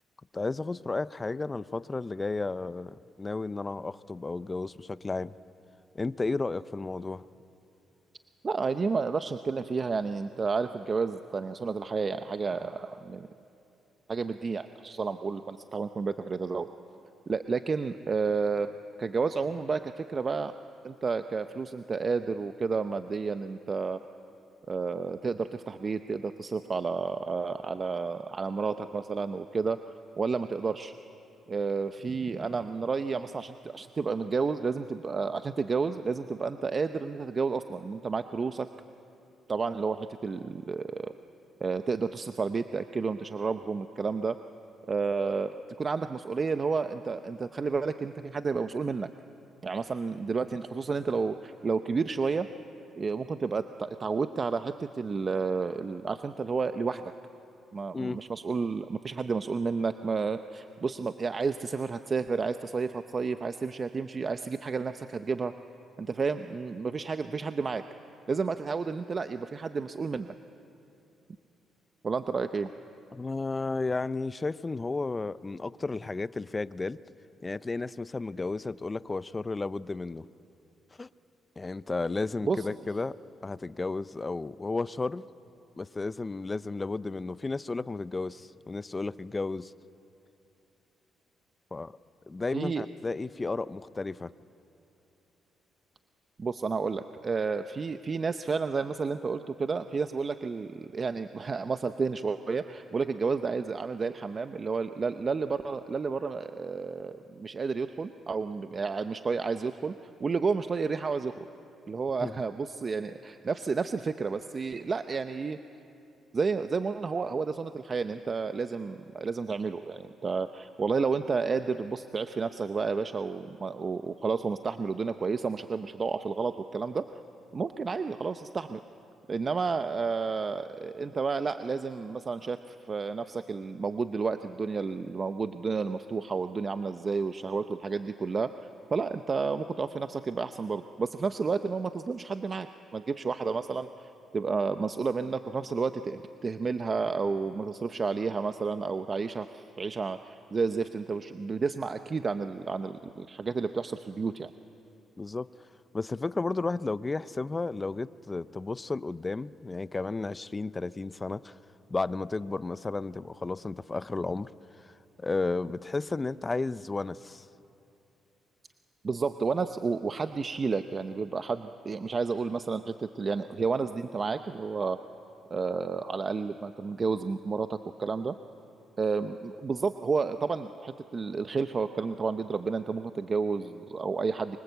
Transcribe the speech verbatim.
كنت عايز اخد في رأيك حاجة. انا الفترة اللي جاية ناوي ان انا اخطب او اتجوز بشكل عام. انت ايه رأيك في الموضوع؟ لا، هي دي ما نقدرش نتكلم فيها. يعني انت عارف الجواز يعني سنة الحياة، يعني حاجة من حاجة من الدين، يعني خصوصا لما بقول من استطاع منكم الباءة فليتزوج. لا لكن آه كجواز عموما بقى كفكرة بقى، انت كفلوس انت قادر وكده ماديا، انت آه تقدر تفتح بيت، تقدر تصرف على آه على على مراتك مثلا وكده، ولا ما تقدرش؟ آه في انا من رايي يعني مثلا عشان عشان تبقى متجوز لازم تبقى عشان تتجوز لازم تبقى انت قادر ان انت تتجوز اصلا، ان انت معاك فلوسك. طبعا اللي هو حته ال- آه، تقدر تصرف على البيت، تاكلهم تشربهم الكلام ده. آه، تكون عندك مسؤوليه، اللي هو انت انت تخلي بالك ان انت في حد هيبقى مسؤول منك. يعني مثلا دلوقتي انت خصوصا انت لو لو كبير شويه، آه، ممكن تبقى اتع- اتعودت على حته ال- ال- عارف انت اللي هو لوحدك، ما مش امم. مسؤول، ما فيش حد مسؤول منك. ما بص، ما يعني عايز تسافر هتسافر، عايز تصيف هتصيف، عايز تمشي هتمشي، عايز تجيب حاجه لنفسك هتجيبها. انت فاهم؟ ما فيش حاجه، ما فيش حد معاك. لازم بقى تتعود ان انت لا يبقى في حد مسؤول منك. ولا انت رايك ايه؟ انا يعني شايف ان هو من اكتر الحاجات اللي فيها جدال. يعني تلاقي ناس مثلا متجوزة تقولك هو شر لابد منه. يعني انت لازم بص، كده كده هتتجوز او هو شر، بس لازم لازم لابد منه. في ناس تقولك ما تتجوز وناس تقولك اتجوز. فدايما في هتلاقي في آراء مختلفة. بص انا هقول لك، آه، في في ناس فعلا زي المثل اللي انت قلته كده. في ناس بيقول لك ال... يعني مثل تاني شويه، بيقول لك الجواز ده عايز عامل زي الحمام، اللي هو لا لا اللي بره لا اللي بره آه، مش قادر يدخل، او م- يعني مش طايق عايز يدخل، واللي جوه مش طايق الريحه وعايز يخرج. اللي هو بص يعني نفس نفس الفكره، بس لا يعني ايه، زي زي ما قلنا، هو هو ده سنة الحياة، ان انت لازم لازم تعمله. يعني انت والله لو انت قادر، بص تعب في نفسك بقى يا باشا، وما- وخلاص ومستحمل والدنيا كويسة، ومش هت- مش هتقع في الغلط والكلام ده، ممكن عادي خلاص استحمل. انما آه انت بقى لا، لازم مثلا شايف نفسك الموجود دلوقتي، الدنيا الموجود، الدنيا المفتوحة والدنيا عاملة ازاي والشهوات والحاجات دي كلها، فلا انت ممكن تقف في نفسك يبقى احسن برضه. بس في نفس الوقت ان هو ما تظلمش حد معاك، ما تجيبش واحدة مثلا تبقى مسؤولة منك وفي نفس الوقت ت- تهملها أو ما تصرفش عليها مثلا، أو تعيشها في عيشة زي الزفت. أنت مش بتسمع أكيد عن ال... عن الحاجات اللي بتحصل في البيوت يعني. بالظبط. بس الفكرة برضو الواحد لو جه يحسبها، لو جيت تبص لقدام يعني كمان عشرين تلاتين سنة بعد ما تكبر مثلا تبقى خلاص انت في آخر العمر. أه بتحس ان انت عايز ونس. بالظبط، ونس و- وحد يشيلك، يعني بيبقى حد، يعني مش عايز اقول مثلا حته ال- يعني هي ونس دي انت معاك، اللي هو آه على الاقل ما انت متجوز مراتك والكلام ده. آم، بالظبط. هو طبعا حته ال- الخلفه والكلام ده طبعا بيد ربنا، انت ممكن تتجوز او اي حد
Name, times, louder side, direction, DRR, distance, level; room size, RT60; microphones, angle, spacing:
voice 1, 0.3-5.3 5.9-7.2 57.9-58.2 73.1-77.0 77.4-80.2 81.0-81.1 81.6-83.2 83.4-85.3 85.8-89.7 91.7-91.9 92.3-94.3 112.2-112.4 155.2-155.5 155.9-161.5 161.9-164.5 164.8-164.9 165.2-167.4, left 3 dB, 25° left, 16 dB, 0.6 m, -33 dB
voice 2, 8.4-13.3 14.1-16.7 17.3-18.7 19.0-20.5 20.8-24.0 24.7-30.9 31.5-38.7 39.5-41.1 41.6-44.4 44.9-49.1 49.6-52.5 52.9-57.1 57.7-65.5 66.0-67.8 68.3-70.3 72.0-72.7 82.4-82.6 92.5-92.9 96.4-109.9 110.2-111.5 111.9-115.6 116.3-127.0 127.5-128.8 129.3-138.5 138.9-154.5 169.0-175.0 175.5-178.3 179.0-184.6, right 4 dB, 35° right, 9 dB, 0.7 m, -31 dB
25.0 x 24.5 x 8.1 m, 2.9 s
cardioid pair, 90°, 0 cm